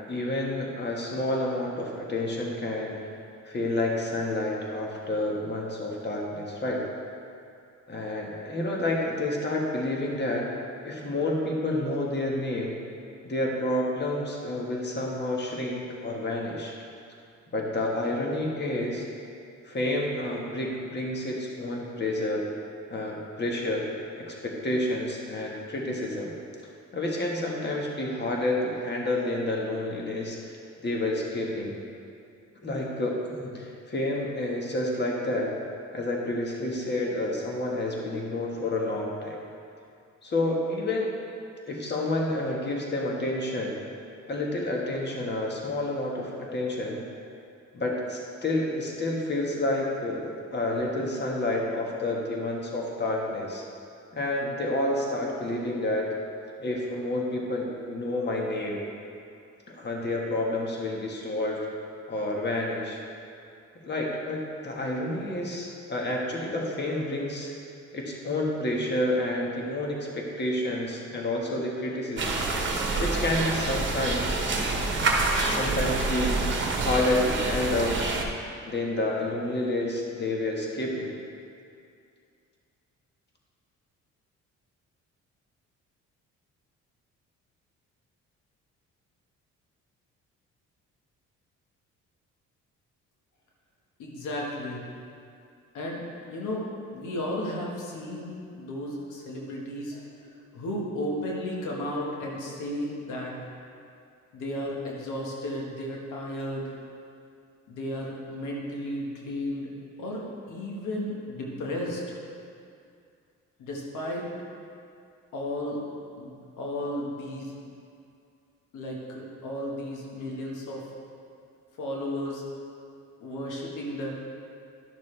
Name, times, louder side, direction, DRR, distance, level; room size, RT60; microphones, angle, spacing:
voice 1, 0.1-3.0 3.4-6.9 7.9-10.5 10.8-12.8 13.2-16.7 17.5-19.1 19.6-22.4 22.9-23.9 24.2-26.3 26.9-30.6 30.8-31.7 32.6-35.5 35.9-39.4 40.2-41.1 41.7-43.8 44.3-47.0 47.7-53.6 54.1-56.1 56.6-58.9 59.7-61.7 62.1-63.0 63.8-67.5 67.9-74.6 75.4-76.4 76.8-78.0 78.6-81.1, left 1 dB, 35° left, -1 dB, 1.5 m, -29 dB
sound 1, 72.2-78.2, right 3 dB, 40° right, 1.2 m, -27 dB
voice 2, 94.0-94.8 95.7-96.0 96.3-96.7 96.9-103.4 104.3-106.8 107.7-109.7 110.0-112.2 113.6-114.3 115.3-115.9 116.2-117.5 118.7-120.8 121.8-122.4 123.2-124.1, left 1 dB, 85° left, -2 dB, 1.6 m, -34 dB
12.5 x 6.7 x 3.3 m, 2.4 s
cardioid pair, 90°, 30 cm